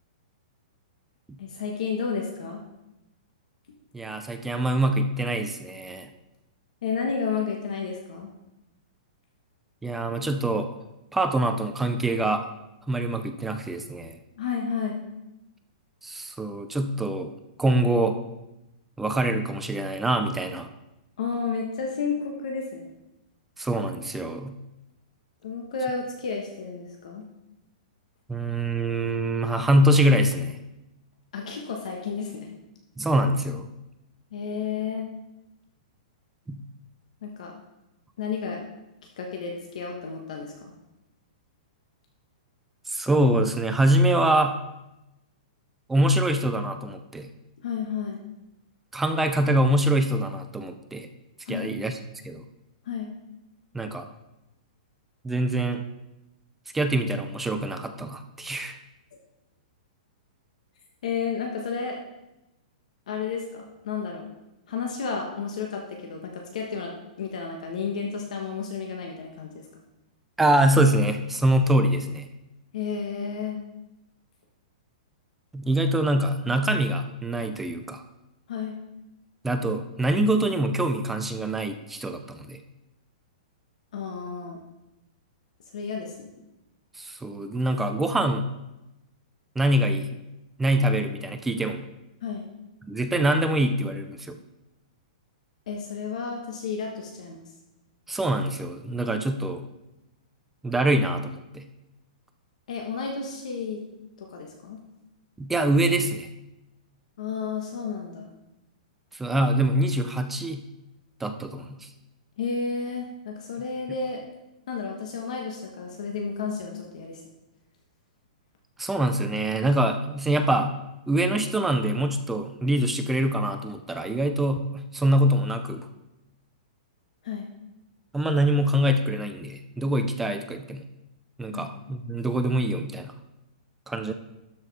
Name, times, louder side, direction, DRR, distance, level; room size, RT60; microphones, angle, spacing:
voice 1, 1.4-2.6 6.8-8.3 14.4-15.0 21.2-22.9 25.4-27.2 31.3-32.5 34.3-35.1 37.2-37.5 38.2-38.6 39.2-40.7 47.6-48.2 51.5-51.7 52.8-53.1 61.0-62.0 63.1-64.2 64.7-69.6 72.7-73.6 78.5-78.8 83.9-84.6 85.7-86.3 92.2-92.5 95.7-97.4 102.7-103.8 104.2-104.8 107.2-108.3 112.4-114.2 114.7-117.2 127.2-127.5 131.5-131.7, left 5 dB, 60° left, 1 dB, 1.3 m, -31 dB
voice 2, 3.9-6.1 9.8-10.7 11.1-12.5 12.9-14.2 16.0-17.3 17.6-18.2 19.0-20.7 23.6-24.6 28.3-30.6 33.0-33.7 36.5-36.6 42.9-44.6 45.9-47.3 48.9-51.1 51.5-52.0 52.2-52.5 53.7-54.1 55.2-55.8 56.7-58.8 70.4-72.3 75.5-78.0 79.4-82.6 87.0-88.5 89.6-90.1 90.6-91.9 92.8-94.4 98.1-99.6 100.6-101.6 105.4-106.3 109.1-110.6 111.2-111.9 118.8-120.7 121.1-125.9 128.1-130.8 131.4-133.1 133.9-134.1, right 1 dB, 5° right, 7 dB, 0.3 m, -24 dB
12.5 x 5.2 x 4.1 m, 0.94 s
hypercardioid pair, 175°, 4 cm